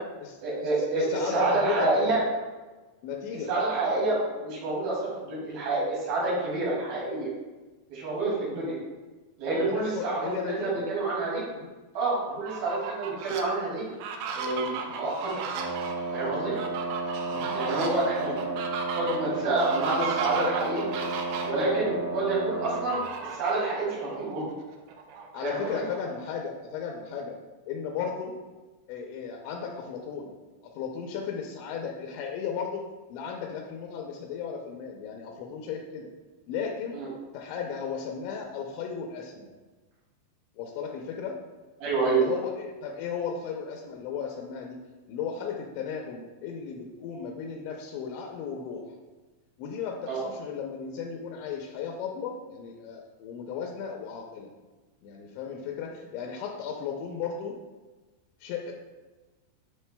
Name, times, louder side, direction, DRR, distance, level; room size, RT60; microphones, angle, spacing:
voice 1, 0.4-1.1 1.3-2.2 3.5-7.3 7.9-8.8 9.4-11.4 11.9-13.8 14.3-15.4 16.1-16.5 17.5-18.6 18.9-20.9 21.4-23.0 23.3-24.4 25.4-25.8 37.0-37.1 41.8-42.3 50.1-50.3, right 2 dB, 60° right, -6 dB, 3.7 m, -28 dB
voice 2, 0.9-1.9 3.0-3.5 8.4-8.6 9.6-10.9 11.6-11.7 12.3-12.5 14.9-15.1 16.3-16.5 17.3-17.6 21.8-22.0 25.3-27.4 27.7-28.4 28.9-30.3 30.6-36.1 36.5-37.0 37.3-39.5 40.6-41.4 42.0-44.8 45.1-49.0 49.6-54.5 55.0-57.6 58.4-58.7, left 6 dB, 85° left, 1 dB, 2.9 m, -35 dB
Fowl, 12.3-13.4 13.9-21.7 22.6-23.7 24.1-24.2 24.6-26.3, right 6 dB, 85° right, 2.2 m, -36 dB
Wind instrument woodwind instrument, 15.5-22.9, right 3 dB, 55° left, 1.0 m, -33 dB
11.5 x 5.2 x 2.2 m, 1.2 s
omnidirectional pair, 5.3 m